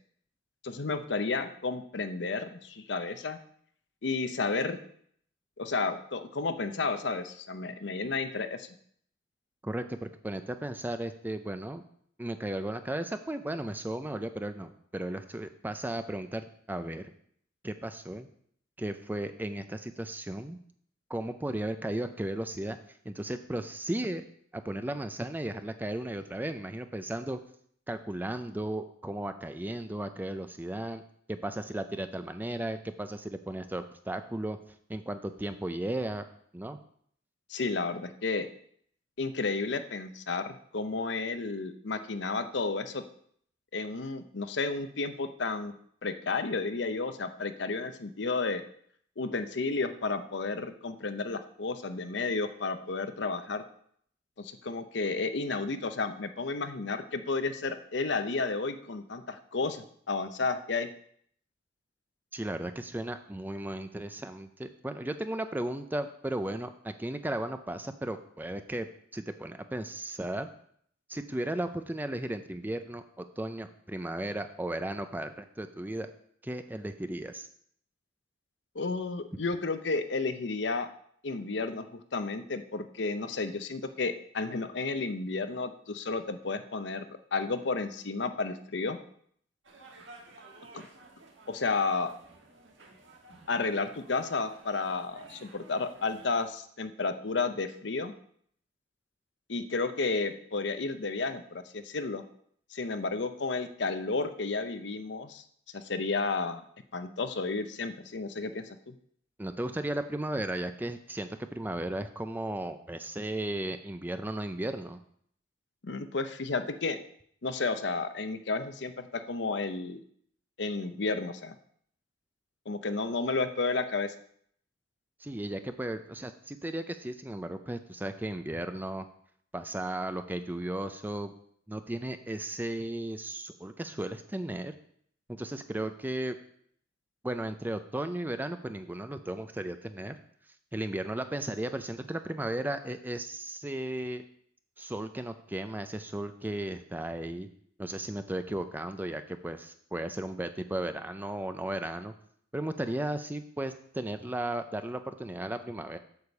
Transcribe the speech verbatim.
Entonces me gustaría comprender su cabeza y saber, o sea, to- cómo pensaba, ¿sabes? O sea, me, me llena de interés eso. Correcto, porque ponerte a pensar, este, bueno, me cayó algo en la cabeza, pues bueno, me sobó, me dolió, pero él no. Pero él estu- pasa a preguntar, a ver, ¿qué pasó? ¿Qué fue en esta situación? ¿Cómo podría haber caído? ¿A qué velocidad? Entonces prosigue a poner la manzana y dejarla caer una y otra vez. Me imagino pensando, calculando cómo va cayendo, a qué velocidad, qué pasa si la tira de tal manera, qué pasa si le pone este obstáculo, en cuánto tiempo llega, ¿no? Sí, la verdad es que increíble pensar cómo él maquinaba todo eso en un, no sé, un tiempo tan precario, diría yo, o sea, precario en el sentido de utensilios para poder comprender las cosas, de medios para poder trabajar. Entonces, como que es inaudito, o sea, me pongo a imaginar qué podría ser él a día de hoy con tantas cosas avanzadas que hay. Sí, la verdad que suena muy, muy interesante. Bueno, yo tengo una pregunta, pero bueno, aquí en Nicaragua no pasa, pero puede que si te pones a pensar, si tuvieras la oportunidad de elegir entre invierno, otoño, primavera o verano para el resto de tu vida, ¿qué elegirías? Oh, yo creo que elegiría invierno justamente porque, no sé, yo siento que al menos en el invierno tú solo te puedes poner algo por encima para el frío, o sea, arreglar tu casa para soportar altas temperaturas de frío y creo que podría ir de viaje, por así decirlo. Sin embargo, con el calor que ya vivimos, o sea, sería espantoso vivir siempre así, no sé qué piensas tú. ¿No te gustaría la primavera, ya que siento que primavera es como ese invierno no invierno? Mm, Pues fíjate que, no sé, o sea, en mi cabeza siempre está como el, el invierno, o sea, como que no, no me lo despego de la cabeza. Sí, ya que pues, o sea, sí te diría que sí, sin embargo, pues tú sabes que invierno pasa lo que es lluvioso, no tiene ese sol que sueles tener. Entonces creo que, bueno, entre otoño y verano, pues ninguno de los dos me gustaría tener. El invierno la pensaría, pero siento que la primavera es ese sol que no quema, ese sol que está ahí. No sé si me estoy equivocando, ya que pues puede ser un ve- tipo de verano o no verano. Pero me gustaría así pues tenerla, darle la oportunidad a la primavera.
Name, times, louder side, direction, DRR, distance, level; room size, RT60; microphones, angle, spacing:
voice 1, 0.6-3.4 4.0-4.8 5.6-8.7 37.5-38.5 39.2-43.0 43.7-45.7 46.0-48.6 49.2-53.6 54.4-60.9 78.7-80.9 81.2-87.1 87.3-89.0 90.7-90.9 91.5-92.1 93.5-98.1 99.5-102.2 102.7-105.4 105.7-106.6 106.9-108.9 115.8-117.0 117.4-120.0 120.6-121.6 122.7-124.1, left 3 dB, 65° left, 9 dB, 0.7 m, -32 dB
voice 2, 9.6-11.8 12.2-17.1 17.6-18.3 18.8-20.6 21.1-22.8 23.0-24.3 24.5-27.4 27.9-31.0 31.3-34.6 34.9-36.2 36.5-36.8 62.3-68.9 69.1-70.5 71.1-76.1 76.4-77.5 109.4-115.0 125.2-129.1 129.5-131.3 131.7-134.7 135.3-136.4 137.2-140.2 140.7-144.2 144.8-147.5 147.8-152.1 152.5-156.0, right 1 dB, 10° right, 9 dB, 0.5 m, -35 dB
sound 1, 89.6-96.5, right 2 dB, 80° right, 1.4 m, -54 dB
8.1 x 5.1 x 7.1 m, 0.64 s
head